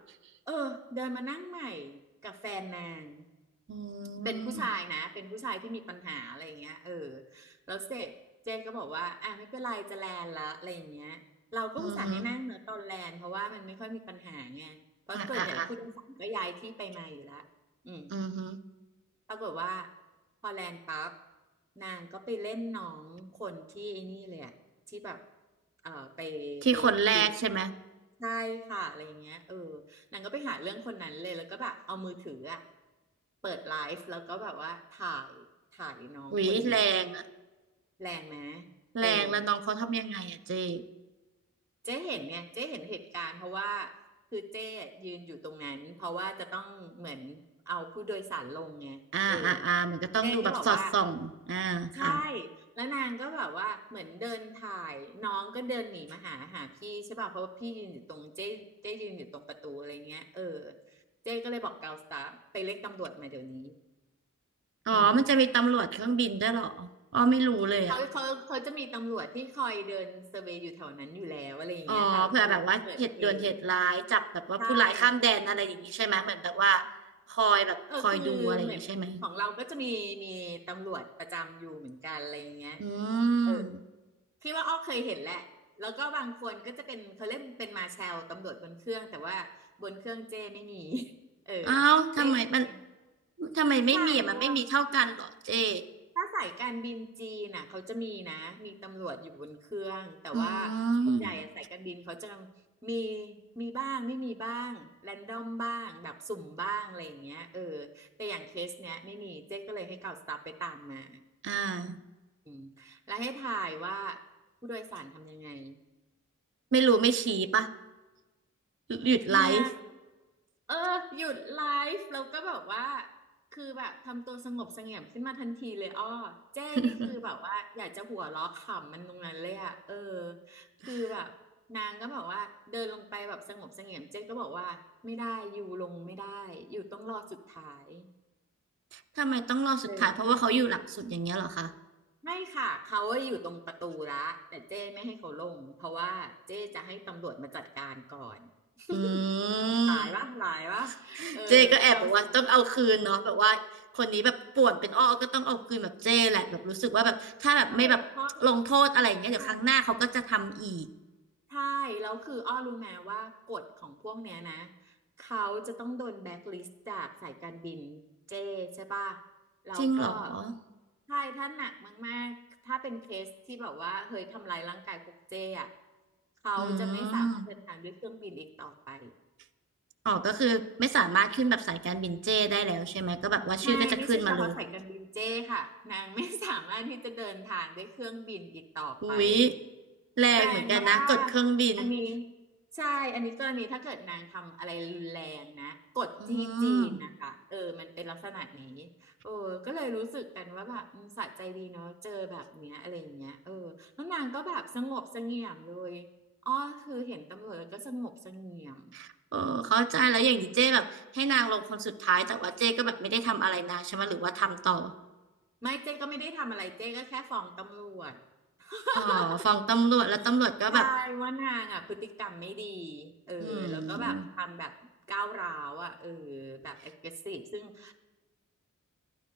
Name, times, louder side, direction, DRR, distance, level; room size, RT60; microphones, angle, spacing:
voice 1, 0.5-3.3 4.2-8.1 8.5-11.2 11.5-14.8 15.1-17.4 17.8-18.1 19.3-19.9 20.4-21.1 21.8-24.5 24.9-25.2 25.8-27.3 28.2-32.6 33.4-35.5 35.7-36.8 38.0-38.7 39.0-39.5 41.8-43.9 44.3-49.0 49.3-49.6 50.2-50.9 51.9-52.5 52.8-60.8 61.3-63.7 64.9-65.3 67.9-72.6 72.8-73.5 74.6-75.1 77.9-82.8 83.5-83.7 84.4-85.5 85.8-89.5 89.8-91.1 91.5-91.8 92.2-92.3 92.6-92.8 93.9-94.6 96.2-100.8 101.2-102.5 102.8-111.2 112.5-114.2 114.6-115.8 119.3-119.7 120.7-123.1 123.5-131.3 131.7-138.1 139.9-140.2 142.2-148.5 148.8-149.2 149.9-152.1 157.7-158.3 159.4-159.6 161.5-169.2 169.6-170.3 171.1-172.4 172.6-175.0 175.3-175.7 176.4-179.1 183.6-189.5 190.3-191.3 191.8-192.3 192.7-206.1 206.5-209.0 215.6-218.2 218.6-219.4 220.2-220.3 220.7-224.7 225.1-227.9, right 3 dB, 15° right, 5 dB, 0.7 m, -37 dB
voice 2, 3.7-4.7 11.8-12.3 15.1-15.7 18.1-18.6 26.6-27.7 36.3-37.2 38.9-40.8 49.1-52.2 64.9-67.9 71.9-76.9 77.3-77.8 78.0-79.2 82.8-83.8 91.7-92.7 93.4-95.8 100.3-101.4 111.4-112.0 116.7-117.7 118.9-119.6 126.8-127.1 130.8-130.9 138.9-141.7 148.9-150.1 151.2-153.6 153.9-158.0 158.4-160.9 169.8-170.5 176.6-177.5 180.0-184.5 189.0-189.5 190.2-191.9 196.2-197.0 208.9-214.9 219.0-220.9 223.4-224.3, right 6 dB, 55° right, 10 dB, 0.5 m, -27 dB
21.0 x 12.0 x 2.2 m, 1.1 s
head